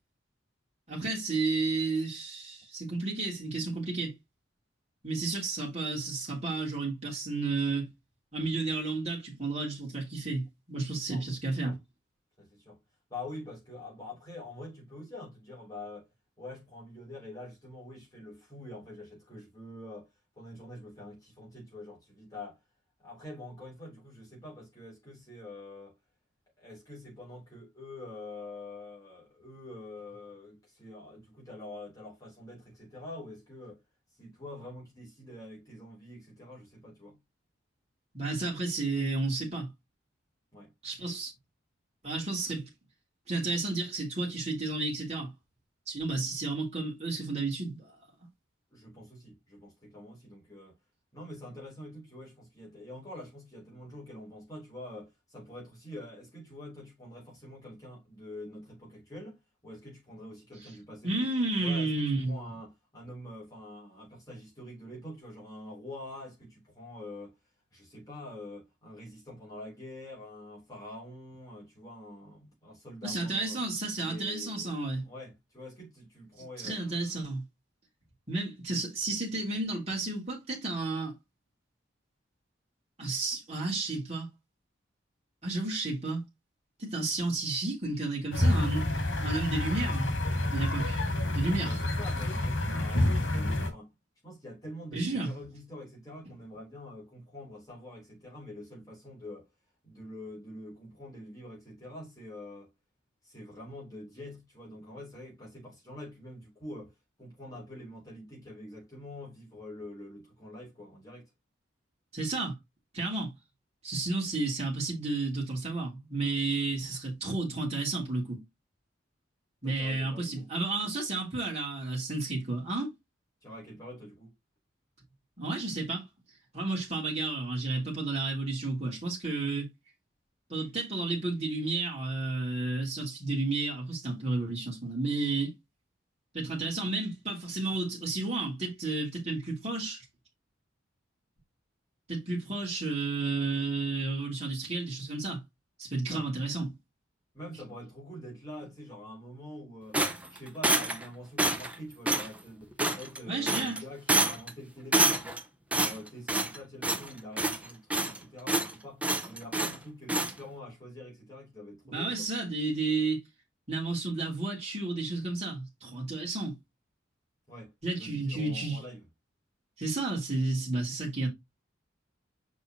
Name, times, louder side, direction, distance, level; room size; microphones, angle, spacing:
voice 1, 0.9-4.1 5.0-7.9 8.3-11.8 38.1-39.7 40.8-41.3 42.0-42.6 43.3-45.3 45.9-47.9 60.6-60.7 61.0-62.5 73.0-75.1 76.6-77.4 78.3-81.1 83.0-84.3 85.4-86.2 86.8-90.1 90.5-91.0 91.3-91.8 94.9-95.3 112.1-112.5 112.9-113.3 113.8-118.4 119.6-122.9 125.4-126.0 126.5-129.7 130.5-135.5 136.3-140.0 142.1-145.4 145.8-146.7 153.2-153.8 161.9-163.2 163.7-166.5 167.8-168.8 169.8-171.3, right 3 dB, 35° right, 3.0 m, -32 dB
voice 2, 12.4-12.8 13.1-16.1 16.4-20.1 20.4-22.6 23.0-25.9 26.6-33.8 34.2-37.2 40.5-40.7 48.7-50.8 51.1-61.1 61.6-67.3 67.7-73.6 74.0-77.2 91.6-93.9 94.2-99.5 99.8-102.7 103.2-106.9 107.2-111.3 119.6-120.5 123.4-124.3 146.1-146.3 147.3-150.0 150.3-155.4 155.7-162.2 167.5-169.0, left 1 dB, 20° left, 3.9 m, -46 dB
sound 1, 88.3-93.7, left 1 dB, 75° left, 2.6 m, -28 dB
sound 2, 149.9-151.1 151.4-151.7 152.1-152.3 152.8-153.2 153.5-153.8 154.1-154.5 154.9-155.4 155.7-156.6 156.8-157.1 157.4-158.2 158.5-158.7 159.0-159.8 160.1-160.3, right 2 dB, 5° right, 0.7 m, -27 dB
6.4 x 5.2 x 3.0 m
head